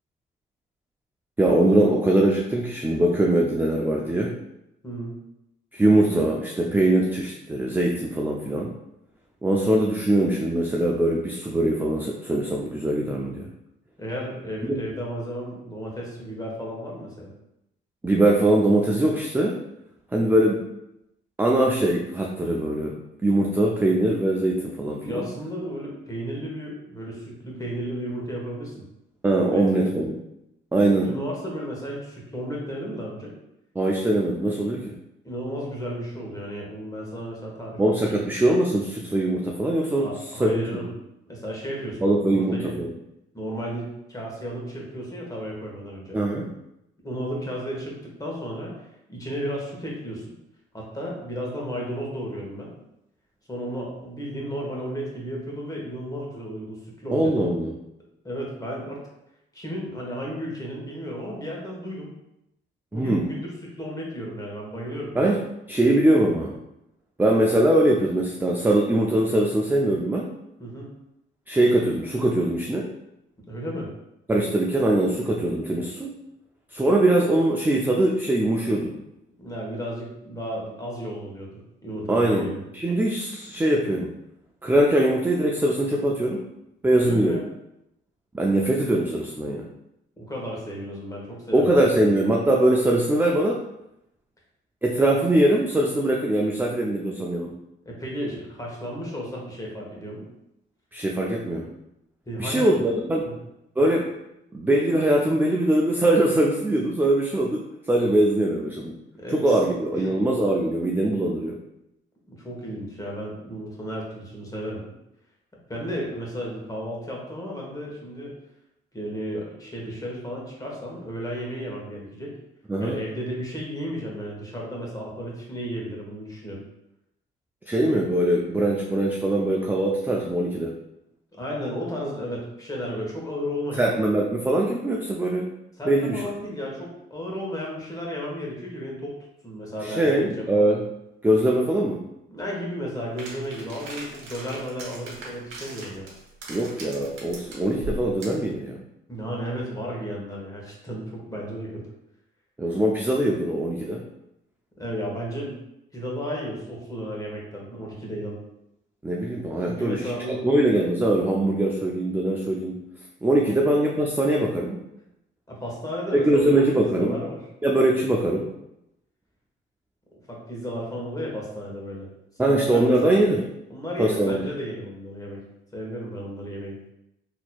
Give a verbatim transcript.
Ya Onur'a o kadar acıktım ki şimdi bakıyorum evde neler var diye. Hı. Yumurta, işte peynir çeşitleri, zeytin falan filan. Ondan sonra da düşünüyorum şimdi mesela böyle bir su böreği falan sö- söylesem bu güzel gider mi diye. Eğer ev, evde malzemem domates, biber falan var mı mesela? Biber falan domates yok işte. Hani böyle ana şey hatları böyle yumurta, peynir ve zeytin falan Ya filan. aslında böyle peynirli bir böyle sütlü peynirli bir yumurta yapabilirsin. Ha, omlet Zeytinli. falan. Aynen. Sütlü varsa böyle mesela hiç sütlü omlet denedin mi daha önce? Ha, hiç denemedim. Nasıl oluyor ki? İnanılmaz güzel bir şey oluyor. Yani onun ben sana mesela tarifini Oğlum sakat atayım. bir şey olmasın süt ve yumurta falan yoksa o Ha, hayır sakat mı? canım. Mesela şey yapıyorsun. Balık ve yumurta Yumurtayı falan. normalde kaseye alıp çırpıyorsun ya tavaya koymadan önce. Hı hı. Onu alıp kaseye çırptıktan sonra içine biraz süt ekliyorsun. Hatta biraz da maydanoz doğruyorum ben. Sonra onu bildiğin normal omlet gibi yapıyordum ve inanılmaz güzel oluyordu sütlü Allah omleti. Allah. Evet ben artık kimin hani hangi ülkenin bilmiyorum ama bir yerden duydum. Bugün Hmm. bugündür sütlü omlet yiyorum yani ben bayılıyorum. Ben şeyi biliyorum ama. Ben mesela öyle yapıyordum eskiden. Sarı, yumurtanın sarısını sevmiyorum ben. Hı hı. Şey katıyordum, su katıyordum içine. Öyle mi? Karıştırırken aynen su katıyordum, temiz su. Sonra biraz onun şeyi tadı şey yumuşuyordu. Yani birazcık daha az yoğun oluyordu yumurtanın Aynen. diğeriyle. Şimdi hiç şey yapıyorum. Kırarken yumurtayı direkt sarısını çöpe atıyorum. Beyazını Neden yiyorum. ya? Ben nefret ediyorum sarısından ya. O kadar sevmiyorsun. Ben çok O severim kadar sarısını. sevmiyorum. Hatta böyle sarısını ver bana. Etrafını yerim, sarısını bırakırım. Yani misafir evinde gidiyorsam yemem. E peki haşlanmış olsa bir şey fark ediyor mu? Bir şey fark etmiyor. E, Bir şey oldu haşlanmış. bana. Ben böyle belli bir hayatımın belli bir döneminde sadece sarısını yiyordum. Sonra bir şey oldu. Sadece beyazını yemeye başladım. Çok Evet. ağır geliyor. İnanılmaz ağır geliyor. Midemi bulandırıyor. Çok ilginç ya. Ben yumurtanın her türlüsünü severim. Ben de mesela kahvaltı yaptım ama ben de şimdi yani şey dışarı falan çıkarsam öğlen yemeği yemem gerekecek. Hı Yani hı. evde de bir şey yiyemeyeceğim yani dışarıda mesela alternatif ne yiyebilirim bunu düşünüyorum. Şey mi böyle brunch brunch falan böyle kahvaltı tarzı mı on ikide? Aynen o tarz evet bir şeyler böyle çok ağır olmayan. Serpme mertme falan gibi mi yoksa böyle Serpme belli bir şey? falan değil ya çok ağır olmayan bir şeyler yemem gerekiyor ki beni tok tutsun mesela derse Şey, gideceğim. e, gözleme falan mı? Ne gibi mesela gözleme gibi ama böyle çok döner möner ağır bir şey yemek istemiyorum ya. Yok ya. O- on ikide falan döner miydi ya? Yani evet var yiyenler gerçekten çok bence de kötü. E o zaman pizza da yapıyor o on ikide. Evet ya bence pizza daha iyi soslu döner yemekten on ikide inan. Ne bileyim ben hayatta Çünkü öyle şey. mesela Hiç o aklıma öyle gelmez. Ha, öyle hamburger söyleyeyim, döner söyleyeyim. on ikide ben ya pastaneye bakarım. ya pastanede Ya mesela gözlemeci ufak bakarım. pizzalar var. Ya börekçi bakarım. Ufak pizzalar falan oluyor ya pastanede böyle. Ha işte Severler onlardan mesela. yerim. Onlar yenir Pastanede. bence de yenir onları yemek. Severim ben onları yemeyi.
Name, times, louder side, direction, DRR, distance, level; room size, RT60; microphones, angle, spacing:
voice 1, 1.4-4.4 5.7-8.7 9.4-13.5 14.7-14.8 18.0-19.6 20.1-20.7 21.4-25.2 29.2-30.2 30.7-31.1 33.8-34.9 37.8-40.1 40.4-40.8 42.0-42.9 46.1-46.5 57.1-57.8 62.9-63.3 65.2-65.4 65.7-66.6 67.2-70.3 71.5-72.9 74.3-76.1 76.7-79.0 82.1-84.1 84.6-86.5 86.8-87.4 88.3-89.6 91.5-93.6 94.8-97.6 100.9-101.7 102.4-103.3 103.8-104.1 104.5-108.9 109.3-111.6 122.7-123.0 127.7-130.7 133.8-135.5 135.9-136.2 139.8-140.8 141.2-142.1 146.5-148.8 152.6-154.0 159.0-160.1 160.4-162.8 163.2-164.8 166.1-167.2 167.6-168.5 172.4-173.4 174.0-174.4, right 1 dB, 10° right, -1 dB, 0.4 m, -22 dB
voice 2, 4.8-5.2 14.0-17.3 25.0-28.8 29.3-29.9 31.1-33.3 35.2-38.3 40.0-40.9 41.3-42.7 43.3-46.2 47.0-50.3 50.7-52.7 53.5-57.3 58.2-59.0 59.5-62.1 62.9-65.2 70.6-70.9 73.5-73.9 79.4-82.6 87.0-87.5 90.2-91.8 97.8-100.3 102.3-102.8 103.2-103.3 109.2-110.1 112.3-114.9 115.7-118.4 118.9-122.3 122.8-126.6 131.3-133.9 135.8-139.1 139.4-140.5 142.3-146.1 149.1-151.8 154.8-155.6 155.9-158.4 159.7-160.5 165.5-166.5 166.8-167.4 167.8-168.0 170.3-172.1 172.4-173.1 173.7-175.4 175.7-176.7, equal, 15° left, -3 dB, 1.2 m, -33 dB
sound 1, 143.2-148.4, right 2 dB, 85° right, 1.1 m, -39 dB
4.2 x 2.9 x 2.3 m, 0.85 s
cardioid pair, 90°, 20 cm